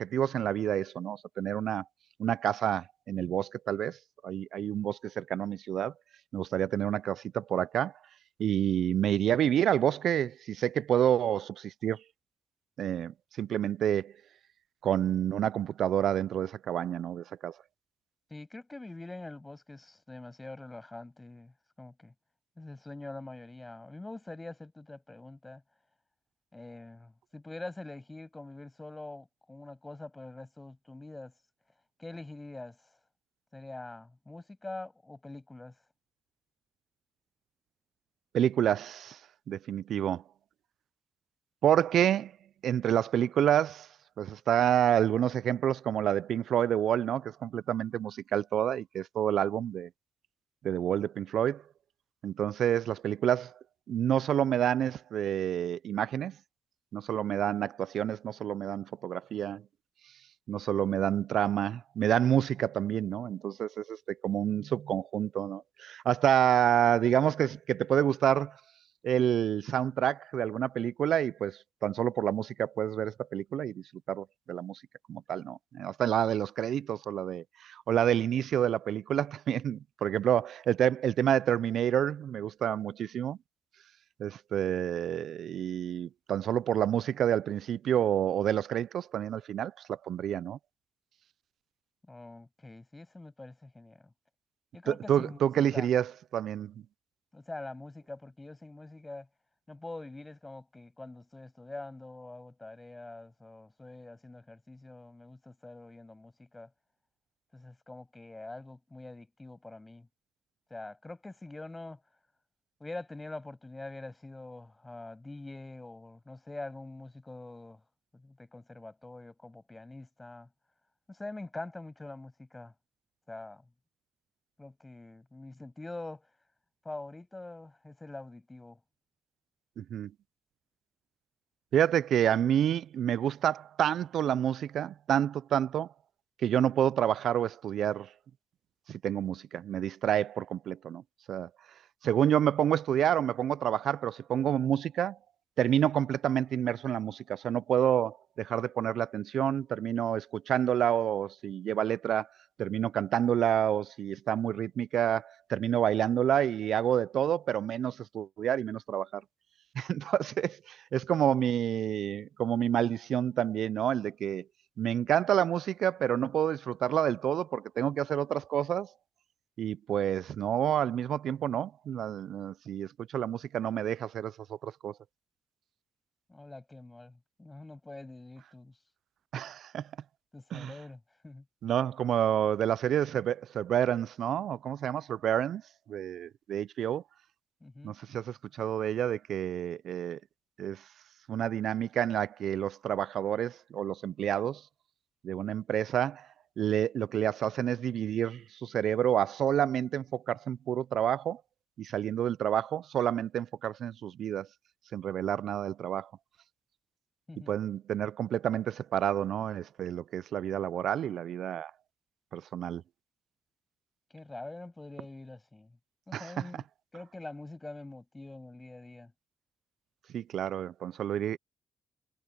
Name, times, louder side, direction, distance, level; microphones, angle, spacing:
voice 1, 0.0-1.8 2.2-4.0 4.2-5.9 6.3-7.9 8.4-12.0 12.8-14.1 14.8-17.5 38.3-39.2 39.5-40.2 41.6-42.3 42.6-43.9 44.2-49.9 50.6-51.6 52.2-53.5 53.9-56.3 56.9-59.6 60.5-68.5 69.0-74.8 75.1-83.4 84.2-90.6 94.9-96.7 129.8-130.1 131.7-135.9 136.4-138.1 138.9-141.0 141.3-141.5 142.0-145.2 145.6-152.3 152.6-159.2 159.8-164.4 164.8-168.9 169.6-174.3 174.6-174.9 179.3-179.8 180.5-180.7 181.6-185.6 185.9-187.0 187.8-190.2 190.6-190.8 191.3-194.6 195.2-196.3 196.6-201.4 201.8-204.5 204.9-206.1 207.5-211.7 212.3-212.8 216.1-216.3 220.1-221.4, right 10 dB, 65° right, 0.3 m, -29 dB
voice 2, 18.3-22.1 22.6-25.6 26.5-31.3 32.0-32.8 33.5-35.7 92.1-94.1 94.7-95.9 97.3-99.3 99.7-106.7 107.5-110.1 110.7-112.0 112.8-117.8 118.1-120.5 121.1-122.7 123.3-123.6 124.6-126.3 126.8-128.8 176.3-178.7 180.3-181.4 187.6-188.0 207.3-207.5 214.1-215.8 216.1-216.6 216.9-219.1, left 2 dB, 15° left, 7.7 m, -45 dB
cardioid pair, 150°, 0 cm